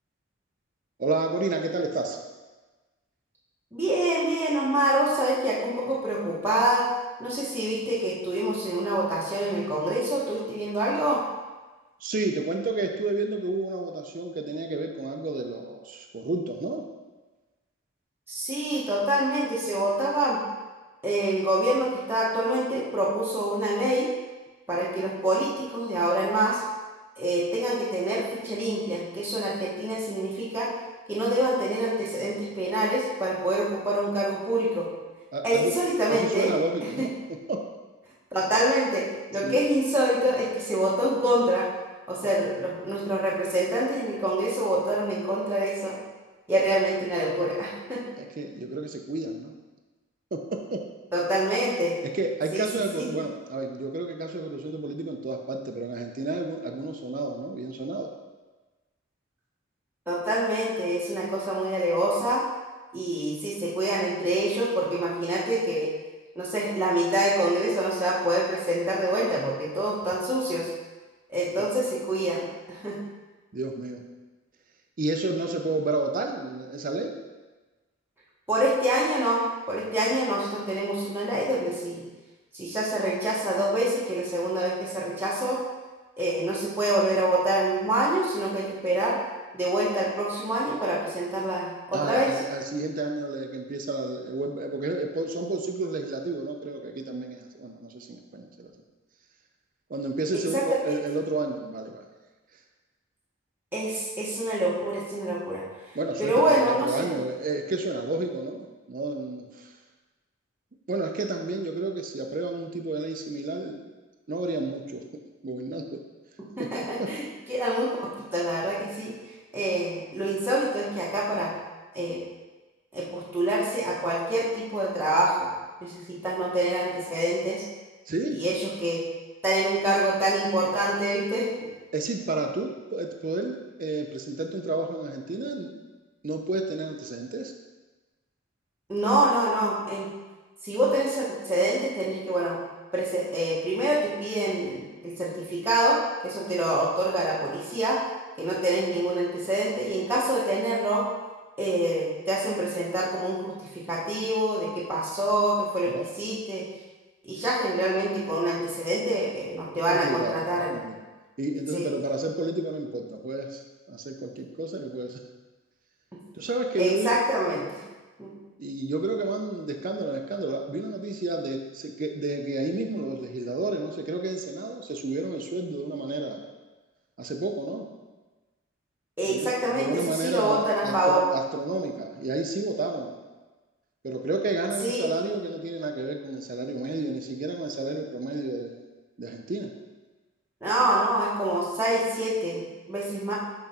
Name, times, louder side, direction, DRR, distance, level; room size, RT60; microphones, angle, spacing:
voice 1, 1.0-2.2 12.0-16.9 35.3-35.8 36.1-37.1 37.5-37.7 39.4-39.6 42.2-42.3 48.2-49.5 50.3-50.8 52.1-58.1 71.6-71.7 73.5-74.1 75.0-77.1 91.9-98.7 99.9-102.1 105.9-109.7 110.9-113.8 114.3-115.0 115.4-116.0 116.6-116.7 117.0-117.1 128.1-128.4 131.9-135.7 136.2-137.5 155.9-156.1 159.9-160.4 160.7-161.0 161.4-163.6 163.9-165.2 166.3-167.2 168.6-176.4 177.2-177.9 179.3-183.2 184.0-188.8 189.2-189.7, right 2 dB, 45° right, 4 dB, 0.6 m, -31 dB
voice 2, 3.7-6.9 7.2-11.2 18.3-20.4 21.0-24.1 24.7-26.6 27.2-30.7 31.1-34.9 35.4-36.5 37.0-37.1 38.3-41.7 42.1-46.0 46.5-48.0 51.1-52.0 52.5-52.7 53.0-53.1 60.1-62.4 62.9-65.9 66.3-70.7 71.3-73.0 78.5-82.0 82.5-85.6 86.2-89.2 89.5-92.3 100.3-100.6 103.7-105.6 106.2-107.1 116.6-119.1 119.5-121.5 121.9-122.2 122.9-125.5 125.8-127.6 128.3-129.0 129.4-131.5 138.9-140.1 140.6-142.6 142.9-146.0 146.2-148.0 148.4-151.1 151.6-156.6 157.2-160.7 161.7-161.9 166.8-167.8 168.2-168.3 179.2-181.2 184.8-185.1 190.6-193.3, right 1 dB, 10° right, -7 dB, 1.0 m, -26 dB
5.9 x 3.9 x 4.2 m, 1.2 s
head